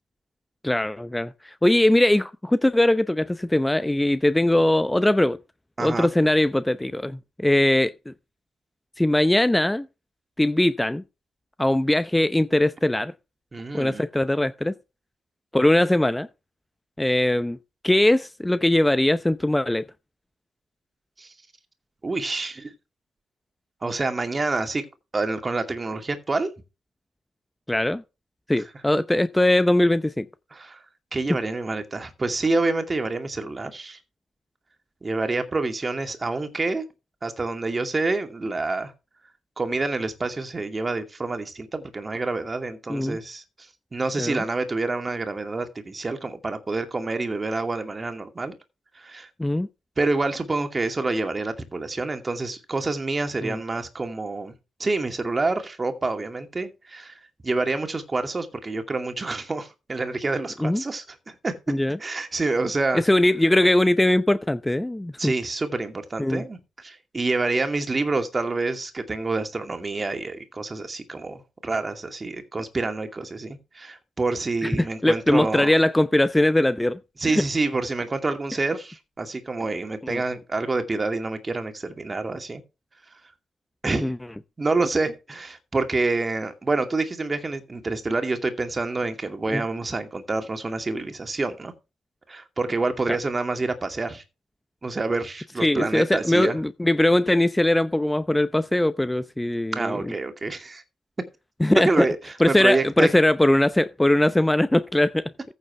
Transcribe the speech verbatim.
Claro, claro. Oye, mira, y ju- justo que ahora que tocaste ese tema, y te tengo otra pregunta, otro Ajá, escenario hipotético. Eh, si mañana te invitan a un viaje interestelar, unos mm, extraterrestres, por una semana, eh, ¿qué es lo que llevarías en tu maleta? uy, o sea, mañana, así, con con la tecnología actual, Claro, sí. Oh, este- Esto es dos mil veinticinco. ¿qué llevaría en mi maleta? Pues sí, obviamente llevaría mi celular, llevaría provisiones, aunque hasta donde yo sé, la comida en el espacio se lleva de forma distinta porque no hay gravedad, Mm, entonces no sé si la claro. nave tuviera una gravedad artificial como para poder comer y beber agua de manera normal. Mm, Pero igual supongo que eso lo llevaría la tripulación, entonces cosas mías mm, serían más como, sí, mi celular, ropa, obviamente. Llevaría muchos cuarzos porque yo creo mucho como en la energía de los mm, cuarzos. ya. Sí, o sea, Ese es un, í- yo creo que es un ítem importante, ¿eh? sí, súper Mm, importante. Y llevaría mis libros, tal vez, que tengo de astronomía y, y cosas así como raras, así, conspiranoicos, y así. Por si me Le, le mostraría encuentro, las conspiraciones de la Tierra. sí, sí, sí, por si me encuentro algún ser, así como y me Mm, tengan algo de piedad y no me quieran exterminar o así. mm, No lo sé, porque, bueno, tú dijiste en viaje in- interestelar y yo estoy pensando en que voy a- mm, vamos a encontrarnos una civilización, ¿no? Porque igual podría claro. ser nada más ir a pasear, o sea, ver los Sí, sí, o sea, planetas y ya. me- mi pregunta inicial era un poco más por el paseo, pero Ah, ok, sí. ok. Me, proye- Por me eso era, por eso proyecté. era por una, se- por una semana, ¿no? Claro.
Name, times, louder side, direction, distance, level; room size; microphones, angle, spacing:
voice 1, 0.6-5.4 5.8-8.1 9.0-9.9 10.4-11.0 11.6-13.1 13.7-14.8 15.5-16.3 17.0-17.6 17.8-19.8 27.7-28.0 28.5-30.3 42.9-43.2 44.2-44.4 49.4-49.7 53.4-53.6 60.6-60.8 61.7-62.0 62.9-65.3 66.2-66.4 74.6-74.7 75.0-77.4 80.0-80.2 84.0-84.2 89.5-89.6 95.6-100.1 101.6-102.1 102.4-105.3, left 1 dB, 10° left, 0.7 m, -21 dB
voice 2, 5.8-6.1 13.5-14.0 21.2-21.3 22.0-22.7 23.8-24.9 25.1-26.5 30.5-30.8 31.1-34.0 35.0-36.8 37.2-38.9 39.6-43.4 43.9-48.6 49.0-49.3 50.0-54.5 54.8-57.1 57.4-63.0 65.2-75.7 77.2-82.6 83.8-84.1 84.6-91.7 92.3-94.2 94.8-96.6 99.7-100.8 101.8-103.1, right 3 dB, 30° right, 2.3 m, -27 dB
14.5 x 6.5 x 3.4 m
hypercardioid pair, 45°, 0 cm